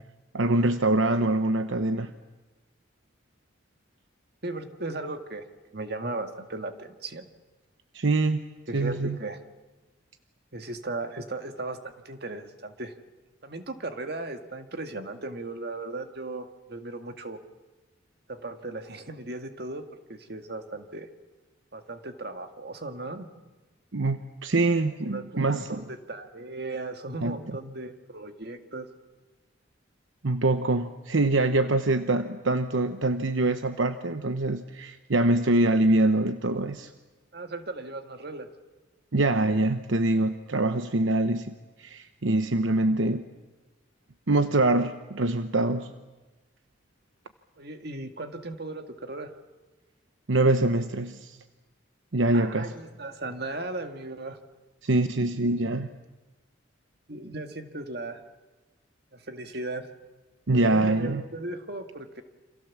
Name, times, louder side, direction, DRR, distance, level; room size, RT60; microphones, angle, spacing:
voice 1, 0.3-2.1 7.9-8.5 8.7-9.2 23.9-25.7 27.2-27.4 30.2-36.9 39.1-43.3 44.3-45.9 50.3-51.4 52.1-52.7 54.8-55.9 60.5-61.2, right 2 dB, 75° right, 9 dB, 1.0 m, -24 dB
voice 2, 4.4-5.4 5.7-7.3 8.7-9.4 10.5-12.9 13.4-17.4 18.3-21.1 21.7-23.3 25.0-28.9 37.3-38.5 47.6-49.3 52.3-54.4 57.1-58.2 59.1-59.9 60.5-62.2, right 2 dB, 55° right, 7 dB, 1.9 m, -37 dB
28.5 x 26.5 x 7.3 m, 1.2 s
head